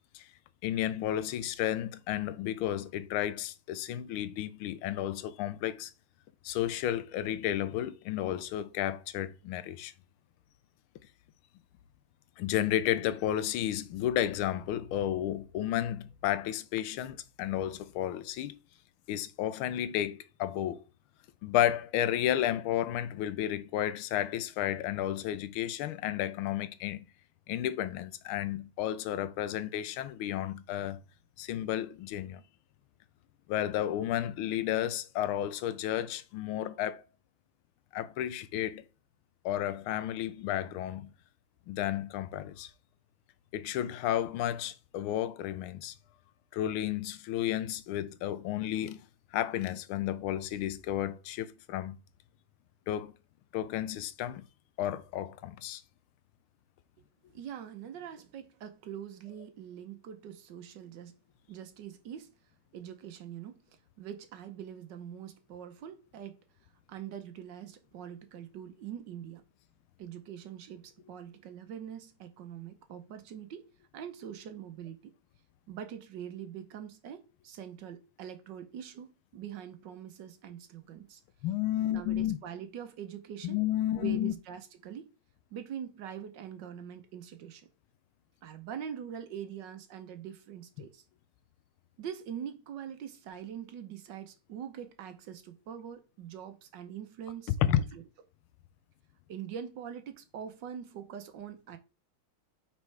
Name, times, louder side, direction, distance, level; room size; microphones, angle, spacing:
voice 1, 0.6-5.9 6.4-9.9 12.4-18.5 19.1-20.8 21.4-27.0 27.5-31.0 31.4-32.4 33.5-37.0 37.9-38.8 39.4-41.1 41.7-42.7 43.5-45.9 46.5-49.0 49.3-52.0 52.9-53.1 53.5-54.4 54.8-55.8 81.4-82.4 83.4-84.3 97.7-97.8, left 12 dB, 80° left, 1.5 m, -32 dB
voice 2, 57.3-61.2 61.5-62.3 62.7-63.6 64.0-66.4 66.9-69.4 70.0-73.6 73.9-75.1 75.7-81.2 81.8-83.6 84.0-85.1 85.5-87.7 88.4-91.0 92.0-98.0 99.3-101.8, right 9 dB, 65° right, 1.4 m, -43 dB
5.7 x 4.4 x 4.6 m
omnidirectional pair, 2.3 m